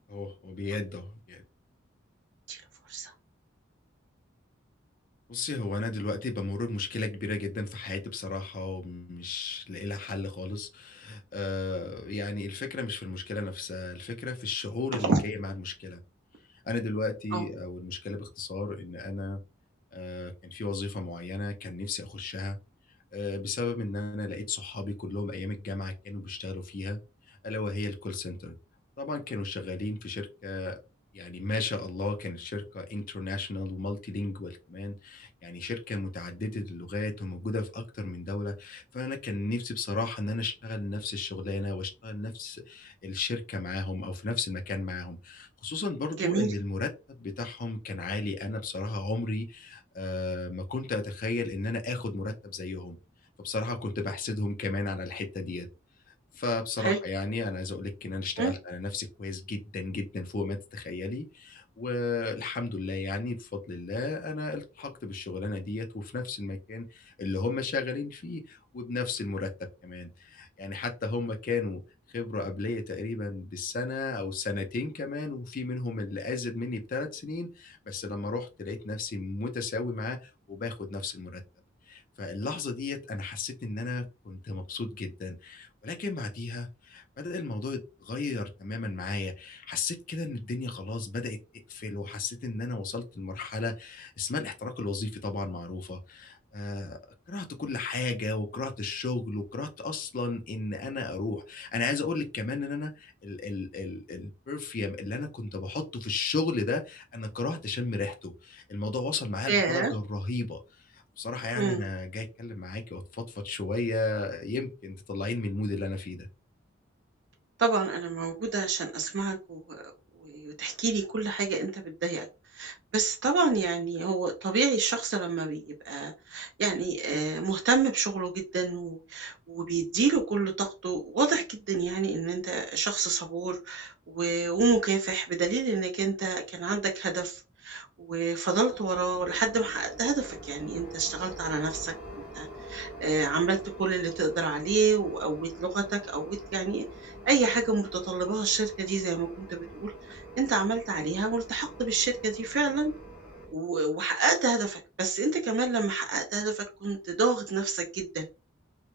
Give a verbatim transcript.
Oh, هو بيد اهو بيد. اديله فرصة. بُصّي، هو أنا دلوقتي بامُر بمشكلة كبيرة جدًا في حياتي بصراحة ومش لاقي لها حل خالص. آآ يعني الفكرة مش في المشكلة نفسها، الفكرة في الشعور اللي جاي مع المشكلة. أنا آه. دلوقتي أو المشكلة باختصار إن أنا آآ كان في وظيفة معيّنة كان نِفْسي أخُشّها، آآ بسبب إن أنا لقيت صحابي كُلّهم أيام الجامعة كانوا بيشتغلوا فيها، ألا وهي الcall center. طبعًا كانوا شغّالين في شركة يعني ما شاء الله كانت شركة international وmultilingual كمان، يعني شركة متعددة اللغات وموجودة في أكتر من دولة، فأنا كان نِفْسي بصراحة إن أنا أشتغل نَفْس الشغلانة وأشتغل نَفْس الشركة معاهم أو في نَفْس المكان معاهم. خصوصًا برضه جميل. إن المُرتّب بتاعهم كان عالي، أنا بصراحة عمري آآ ما كنت أتخيّل إن أنا آخُد مُرتّب زيّهم، فبصراحة كنت باحسدهم كمان على الحتّة ديّة. فبصراحة حلو. يعني أنا عايز أقول لِك إن أنا إمم. اشتغلت على نَفْسي كويس جدًا، جدًا فوق ما تتخيّلي، والحمد لله يعني بفضل الله أنا التحقت بالشغلانة ديّة وفي نَفْس المكان اللي هم شغّالين فيه وبنَفْس المُرتّب كمان. يعني حتّى هم كانوا خبرة قبليّا تقريبًا بالسَنة أو سنتين كمان وفي منهم اللي أزيد منّي بتلات سنين، بس لمّا رُحت لقيت نَفْسي متساوي معاه وباخُد نَفْس المُرتّب. فاللحظة ديّة أنا حسّيت إن أنا كنت مبسوط جدًا، ولكن بعديها بدأ الموضوع يتغيّر تمامًا معايا، حسّيت كده إن الدنيا خلاص بدأت تقفل وحسّيت إن أنا وصلت لمرحلة اسمها الاحتراق الوظيفي طبعًا معروفة. آآ كرهت كل حاجة وكرهت الشغل وكرهت أصلًا إن أنا أروح. أنا عايز أقول لِك كمان إن أنا ال ال ال الperfume اللي أنا كنت باحُطّه في الشغل ده، أنا كرهت أشم ريحته. الموضوع وصل معايا ياه! لدرجة رهيبة. بصراحة يعني إمم. أنا جاي أتكلّم معاكِ وأتفضفض شوية يمكن تطلّعيني من الmood اللي أنا فيه ده. طبعًا أنا موجودة عشان أسمعك و وتحكي لي كل حاجة أنت بتضايقك. بس طبعًا يعني هو طبيعي الشخص لمّا بيبقى يعني آآ مهتم بشغله جدًا و وبيدّي له كل طاقته، واضح جدًا يعني إن أنت شخص صبور و ومكافح، بدليل إنك أنت كان عندك هدف وفضلت وراه لحد ما حققت هدفك، يعني أنت اشتغلت على نفسك وأنت آآ عملت كل اللي تقدر عليه وقوّيت لغتك، قوّيت يعني أي حاجة متطلباها الشركة دي زي ما كنت بتقول، أنت عملت عليها والتحقت بالشركة دي فعلًا و وحققت هدفك، بس أنت كمان لمّا حققت هدفك كنت ضاغط نفسك جدًا،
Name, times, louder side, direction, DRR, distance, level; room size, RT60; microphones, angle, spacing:
voice 1, 0.1-1.4 5.3-16.0 16.6-19.4 19.9-22.6 23.1-27.0 27.3-28.6 29.0-30.8 31.1-53.0 53.4-55.7 56.3-71.8 72.1-81.4 81.9-97.0 97.3-110.6 110.9-116.3, left 3 dB, 45° left, 4 dB, 0.4 m, -34 dB
voice 2, 46.2-46.5 56.8-57.0 58.4-58.5 109.5-109.9 111.5-111.8 117.6-119.8 120.2-122.3 122.5-141.9 142.3-152.9 153.5-158.3, right 4 dB, 60° right, 4 dB, 0.4 m, -28 dB
sound 1, 138.5-153.5, right 1 dB, 5° right, 0.6 m, -45 dB
2.0 x 2.0 x 2.9 m, 0.30 s
head